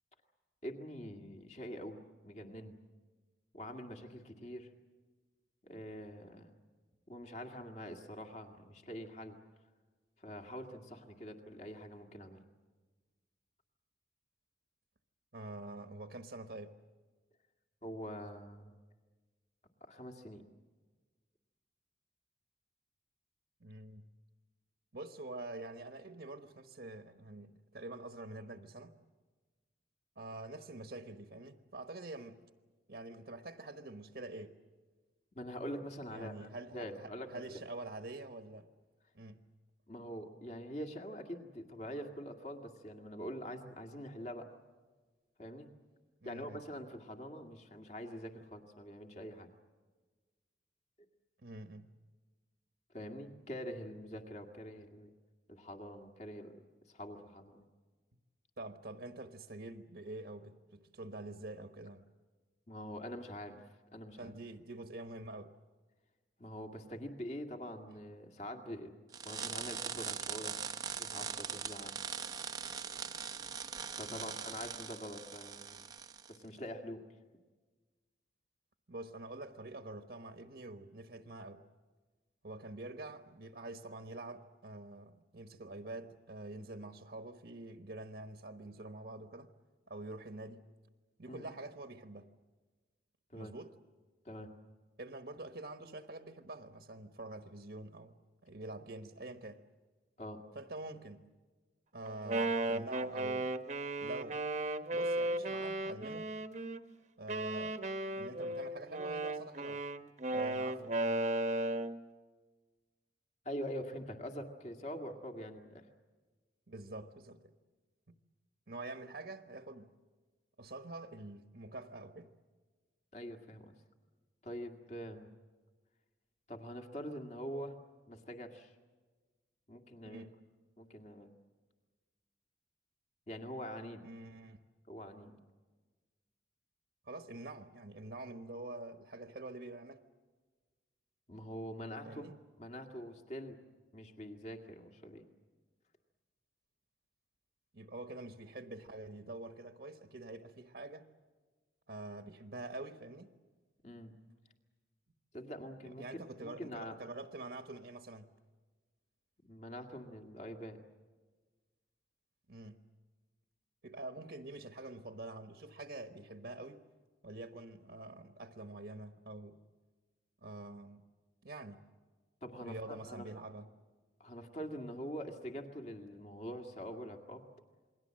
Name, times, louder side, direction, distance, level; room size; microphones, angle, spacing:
voice 1, 0.6-2.0 2.2-2.8 3.5-4.7 5.6-6.5 7.1-9.4 10.2-12.4 17.8-18.7 19.8-20.5 35.4-37.6 39.9-44.5 45.4-45.7 46.2-49.5 52.9-55.1 55.5-57.6 62.7-63.6 63.9-64.3 66.4-68.9 69.2-70.6 71.0-71.9 73.9-75.8 76.3-77.0 91.3-91.5 93.3-93.5 94.2-94.5 100.2-100.4 113.4-115.9 123.1-123.7 124.4-125.3 126.5-127.8 128.1-128.7 129.7-130.3 130.8-131.3 133.3-134.1 134.9-135.4 141.3-142.2 142.6-143.6 143.9-145.2 153.8-154.1 155.3-157.0 159.4-160.8 172.4-172.8 173.1-173.3 174.2-177.4, equal, 40° left, 2.1 m, -45 dB
voice 2, 15.3-16.8 23.6-24.1 24.9-28.9 30.1-32.4 32.9-34.6 36.1-38.7 39.1-39.4 46.2-46.6 51.4-51.9 58.6-62.1 64.2-65.5 74.1-74.3 78.9-81.6 82.4-89.5 89.9-90.7 91.2-92.3 93.3-93.7 95.0-98.2 98.4-99.6 100.5-101.3 101.9-103.5 104.0-104.5 104.9-106.3 107.2-107.8 108.2-109.9 110.3-111.0 116.7-117.5 118.1-118.2 118.7-119.9 120.6-122.3 130.0-130.4 134.0-134.6 137.0-140.0 142.0-142.4 147.7-151.1 151.9-153.3 155.8-158.3 162.5-162.8 163.8-166.8 167.2-169.6 170.4-171.1 171.4-171.8 172.6-173.7, right 2 dB, 65° right, 1.2 m, -46 dB
Welding Torch, 69.1-76.4, right 6 dB, 20° right, 0.7 m, -41 dB
Wind instrument woodwind instrument, 102.1-106.8 107.3-112.0, right 1 dB, 40° right, 1.1 m, -35 dB
28.5 x 21.5 x 7.6 m
head